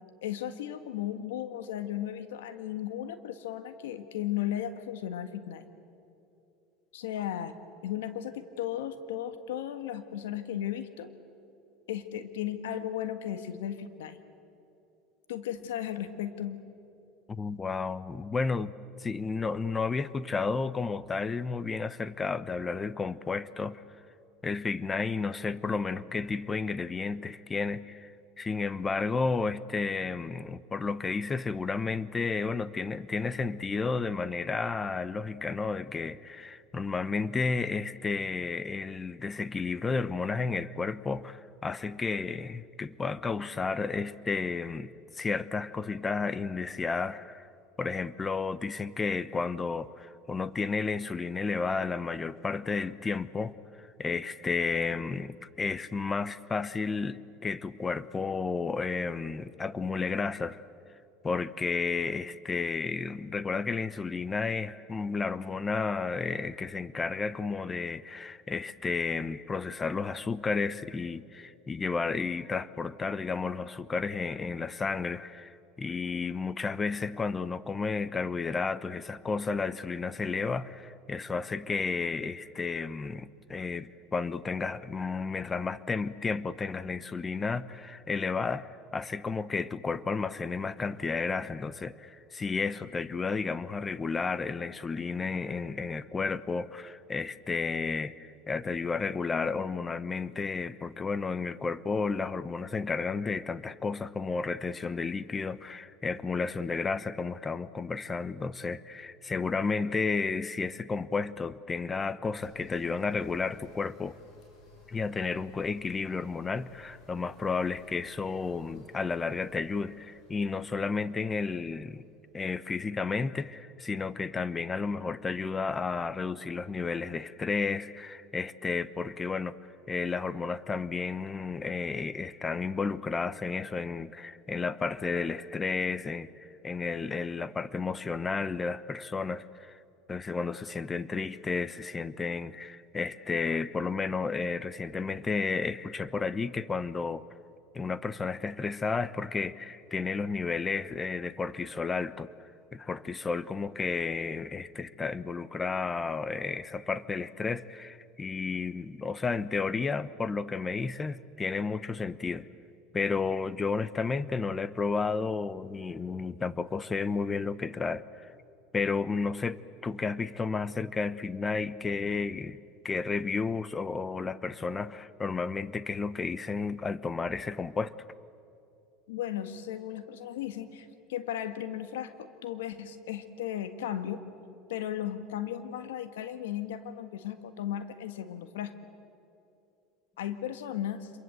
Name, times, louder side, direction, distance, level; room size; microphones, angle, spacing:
voice 1, 0.2-5.6 6.9-7.5 7.8-11.1 11.9-14.2 15.3-16.6 179.1-184.2 184.7-188.7 190.2-191.1, left 11 dB, 90° left, 1.6 m, -35 dB
voice 2, 17.3-18.7 19.0-23.8 24.4-28.1 28.4-47.5 47.8-60.6 61.2-114.2 114.9-122.0 122.3-129.6 129.9-139.8 140.1-147.2 147.7-152.3 152.7-162.5 162.9-168.3 168.7-172.6 172.8-177.9, left 4 dB, 20° left, 0.9 m, -32 dB
sound 1, 112.3-123.0, left 3 dB, 60° left, 6.2 m, -58 dB
26.5 x 23.0 x 8.1 m
supercardioid pair, 100°, 0 cm